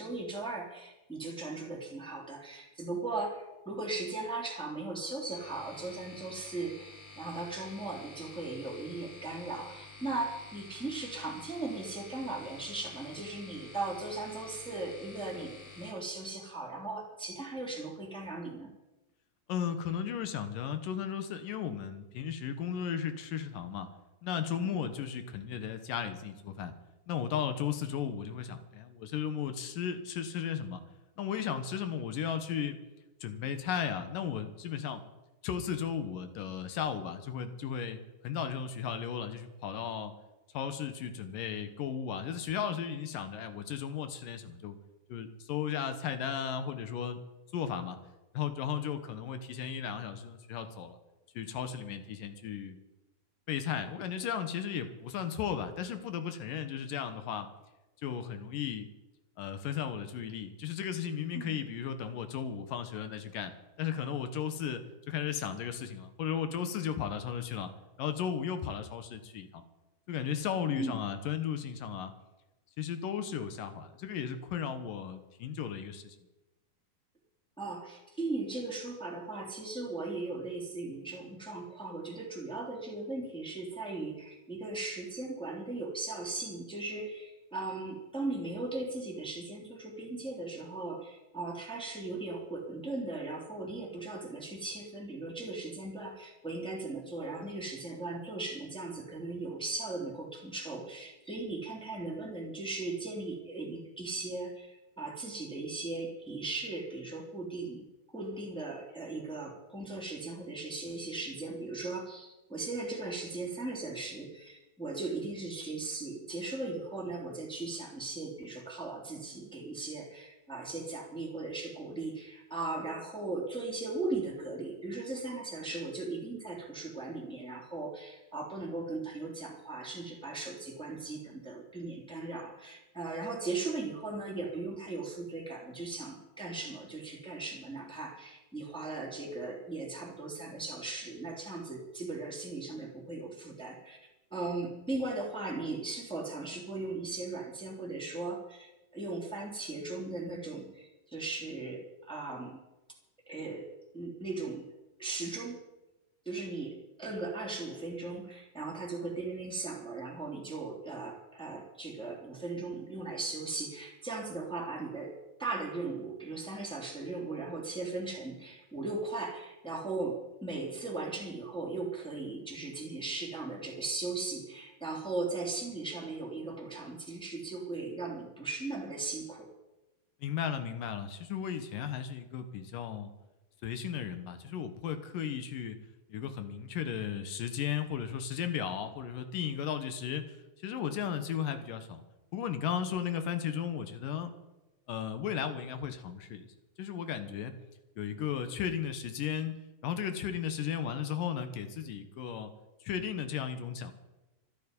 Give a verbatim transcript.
周一、周二你就专注的挺好的。只不过如果时间拉长，没有休息好，周三、周四，然后到周末你就会有一点干扰。那你平时常见的那些干扰源是什么呢？就是你到周三、周四，一个你没有休息好，然后其他还有什么会干扰你呢？呃，可能就是想着周三、周四，因为我们平时工作日是吃食堂嘛，那周末就是肯定得在家里自己做饭。那我到了周四周五，我就会想，哎，我这周末吃吃吃些什么？那我一想吃什么，我就要去准备菜呀。那我基本上周四周五的下午吧，就会就会很早就从学校溜了，就去跑到超市去准备购物啊。就是学校的时候已经想着，哎，我这周末吃点什么，就就搜一下菜单啊，或者说做法嘛。然后然后就可能会提前一两个小时从学校走了，去超市里面提前去备菜。我感觉这样其实也不算错吧，但是不得不承认，就是这样的话就很容易呃分散我的注意力。就是这个事情明明可以，比如说等我周五放学了再去干，但是可能我周四就开始想这个事情了，或者我周四就跑到超市去了，然后周五又跑到超市去一趟，就感觉效率上啊、专注性上啊，其实都是有下滑的。这个也是困扰我挺久的一个事情。哦，听你这个说法的话，其实我也有类似于这种状况。我觉得主要的这个问题是在于一个时间管理的有效性，就是，嗯，当你没有对自己的时间做出边界的时候，哦，它是有点混沌的，然后你也不知道怎么去切分，比如说这个时间段我应该怎么做，然后那个时间段做什么，这样子可能有效的能够统筹。所以你看看能不能就是建立呃一一些。把自己的一些仪式，比如说固定固定的呃一个工作时间或者是学习时间，比如说我现在这段时间三个小时，我就一定是学习，结束了以后呢，我再去想一些，比如说犒劳自己，给一些啊、一些奖励或者是鼓励啊、然后做一些物理的隔离，比如说这三个小时我就一定在图书馆里面，然后啊、不能够跟朋友讲话，甚至把手机关机等等，避免干扰。呃，然后结束了以后呢，也不用太有负罪感，我就想干什么就去干什么，哪怕你花了这个也差不多三个小时，那这样子基本上心理上面不会有负担。嗯，另外的话，你是否尝试过用一些软件，或者说用番茄中的那种，就是啊、呃，嗯那种时钟，就是你摁个二十五分钟，然后它就会叮铃铃响了，然后你就呃呃这个五分钟用来休息，这样子的话，把你的大的任务，比如三个小时的任务，然后切分成五六块，然后每次完成以后，又可以就是进行适当的这个休息，然后在心理上面有一个补偿机制，就会让你不是那么的辛苦。明白了，明白了。其实我以前还是一个比较随性的人吧，就是我不会刻意去有一个很明确的时间，或者说时间表，或者说定一个倒计时。其实我这样的机会还比较少。不过你刚刚说那个番茄钟，我觉得，呃，未来我应该会尝试一下。就是我感觉有一个确定的时间，然后这个确定的时间完了之后呢，给自己一个确定的这样一种奖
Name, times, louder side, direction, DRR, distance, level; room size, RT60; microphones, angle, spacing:
voice 1, 0.0-18.7 24.6-25.0 61.3-61.6 70.8-71.0 77.6-107.8 108.1-144.0 144.3-152.6 153.3-153.7 153.9-154.7 155.0-155.6 156.2-179.5, right 3 dB, ahead, -2 dB, 2.5 m, -38 dB
sound 1, 5.2-15.9, left 3 dB, 40° left, 2.8 m, -50 dB
voice 2, 19.5-23.9 24.2-26.7 27.1-30.8 31.2-32.8 33.2-35.0 35.4-38.0 38.2-40.1 40.5-44.7 45.1-47.2 47.5-48.0 48.3-51.0 51.3-52.8 53.5-57.5 58.0-58.9 59.4-64.8 65.1-67.7 68.0-69.6 70.1-72.1 72.8-76.2 180.2-183.1 183.6-185.8 186.1-192.0 192.3-194.3 194.9-196.5 196.8-197.5 198.0-199.6 199.8-202.5 202.8-203.9, left 8 dB, 70° left, 9 dB, 2.7 m, -35 dB
24.5 x 9.8 x 5.4 m, 1.0 s
omnidirectional pair, 4.2 m